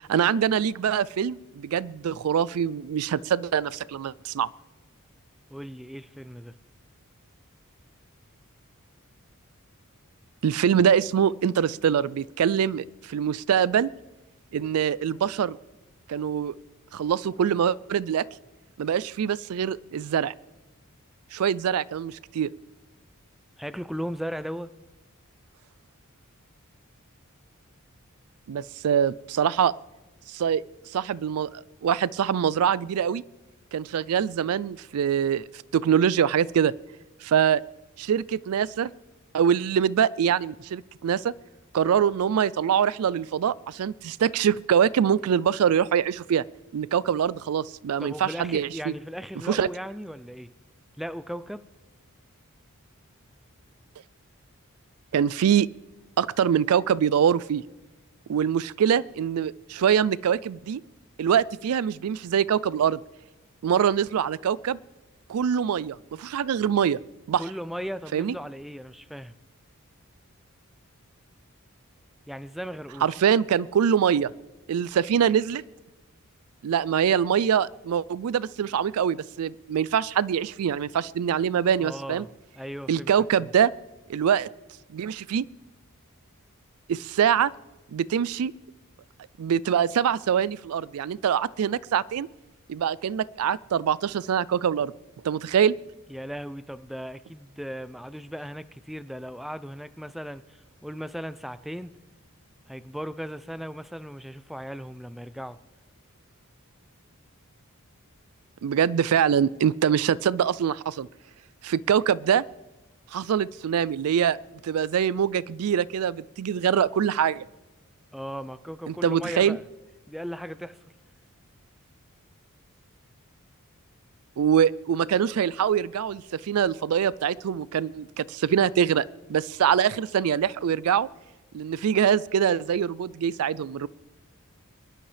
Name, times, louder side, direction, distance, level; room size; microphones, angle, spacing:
voice 1, 0.0-4.5 10.4-13.9 14.5-15.6 16.1-16.5 16.9-18.3 18.8-20.3 21.3-22.5 28.5-29.7 30.3-30.6 30.9-33.2 33.7-35.4 35.7-36.7 37.2-37.6 38.0-38.9 39.3-41.3 41.7-46.4 46.7-48.7 49.5-49.7 55.1-55.7 56.2-57.6 58.3-60.8 61.2-63.0 63.6-64.8 65.3-67.0 67.3-67.4 68.1-68.3 73.0-74.3 74.7-75.6 76.6-82.2 82.9-83.7 84.1-84.5 84.9-85.4 86.9-87.5 87.9-88.5 89.4-92.3 92.7-94.9 95.2-95.7 108.6-111.1 111.6-112.4 113.1-114.4 114.6-117.4 118.9-119.6 124.4-129.0 129.3-131.1 131.5-133.9, right 8 dB, 80° right, 0.4 m, -24 dB
voice 2, 5.5-6.5 23.6-24.7 48.0-50.5 51.0-51.6 67.4-69.3 72.3-73.1 81.8-83.1 83.4-83.5 96.1-101.9 102.7-105.6 118.1-119.6 120.1-120.8, equal, ahead, 0.4 m, -37 dB
25.0 x 11.5 x 3.3 m
head